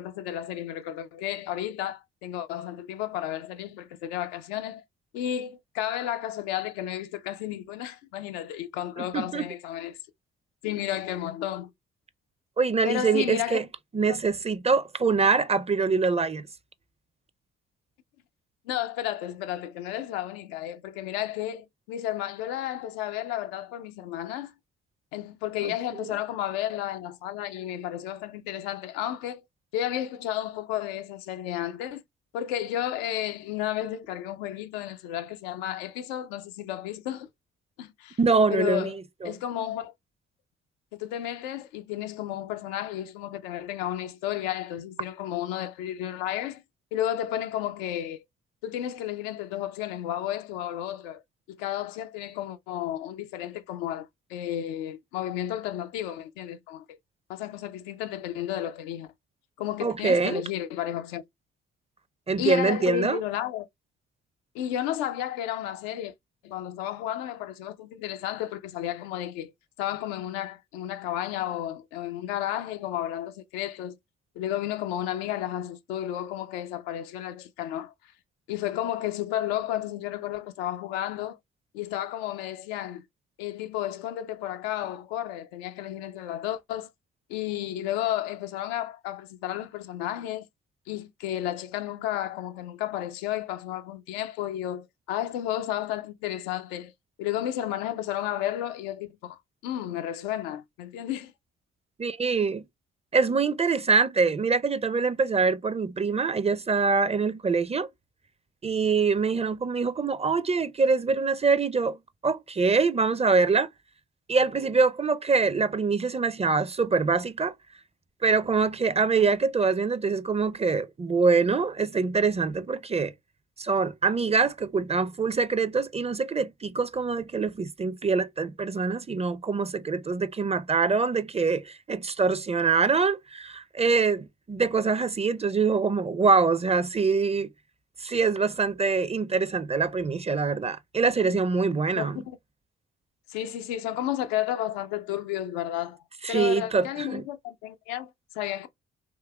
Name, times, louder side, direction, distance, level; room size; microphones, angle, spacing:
voice 1, 0.0-4.8 5.1-10.0 10.6-11.7 12.8-13.7 14.1-14.2 18.7-24.5 25.1-29.4 29.7-32.0 32.3-37.3 37.8-38.2 38.5-38.9 39.2-39.9 41.0-46.6 46.9-48.2 48.6-51.2 51.5-57.0 57.3-59.1 59.6-61.2 62.4-63.7 64.5-66.1 66.4-69.5 69.8-74.0 74.4-77.9 78.5-81.4 81.7-83.0 83.4-86.9 87.3-90.5 90.9-96.9 97.2-101.3 141.2-141.4 142.0-142.4 143.3-146.0 146.3-148.7, left 12 dB, 85° left, 0.5 m, -32 dB
voice 2, 9.0-9.4 12.6-13.6 13.9-16.4 25.6-25.7 26.0-26.1 38.2-38.9 39.2-39.3 59.8-60.4 62.3-63.2 102.0-102.6 103.1-107.9 108.6-112.0 112.2-113.7 114.3-117.5 118.2-123.1 123.6-137.5 138.0-142.2 146.2-147.2, right 4 dB, 20° right, 0.5 m, -24 dB
3.7 x 2.8 x 2.2 m
hypercardioid pair, 45°, 30 cm